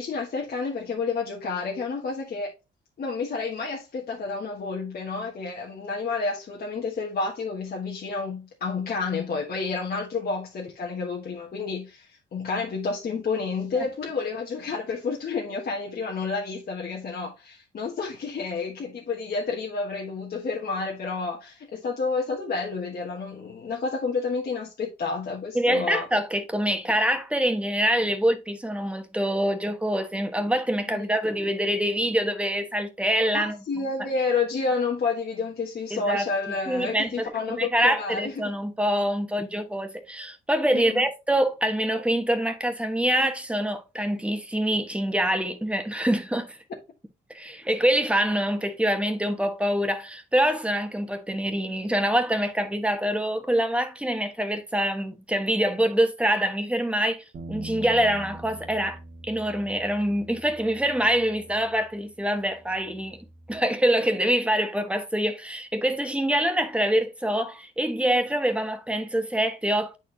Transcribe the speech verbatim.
avvicinarsi al cane perché voleva giocare, che è una cosa che non mi sarei mai aspettata da una volpe, no? Che è un animale assolutamente selvatico che si avvicina a un, a un cane poi, poi era un altro boxer il cane che avevo prima, quindi un cane piuttosto imponente, eppure voleva giocare. Per fortuna il mio cane prima non l'ha vista, perché sennò non so che, che tipo di diatriba avrei dovuto fermare, però è stato, è stato bello vederla, non- una cosa completamente inaspettata. In realtà Questo so che come carattere in generale le volpi sono molto giocose. A volte mi è capitato di vedere dei video dove Ah saltellano. sì, è vero, girano un po' di video anche sui Esatto, social quindi eh, che ti penso che fanno come carattere coccolare. sono un po', un po' giocose. Poi per il Mm. resto, almeno qui intorno a casa mia, ci sono tantissimi cinghiali, cioè, no. E quelli fanno effettivamente un po' paura, però sono anche un po' tenerini. Cioè, una volta mi è capitato, ero con la macchina e mi attraversa, cioè vidi a bordo strada, mi fermai, un cinghiale era una cosa, era enorme, era un- infatti mi fermai, mi visi da una parte e dissi, vabbè, fai, fai quello che devi fare e poi passo io. E questo cinghialone attraversò e dietro avevamo, penso, sette, otto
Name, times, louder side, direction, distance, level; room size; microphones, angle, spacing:
voice 1, 0.0-2.5 3.0-26.1 30.9-31.0 33.3-38.3 40.7-41.0, left 4 dB, 50° left, 1.4 m, -30 dB
voice 2, 25.5-33.6 35.9-36.2 36.7-46.6 47.3-59.0 59.2-63.2 63.5-70.0, right 1 dB, 5° right, 1.3 m, -25 dB
sound 1, 57.3-63.6, right 2 dB, 50° right, 1.6 m, -44 dB
8.6 x 4.5 x 2.9 m
cardioid pair, 90°, 20 cm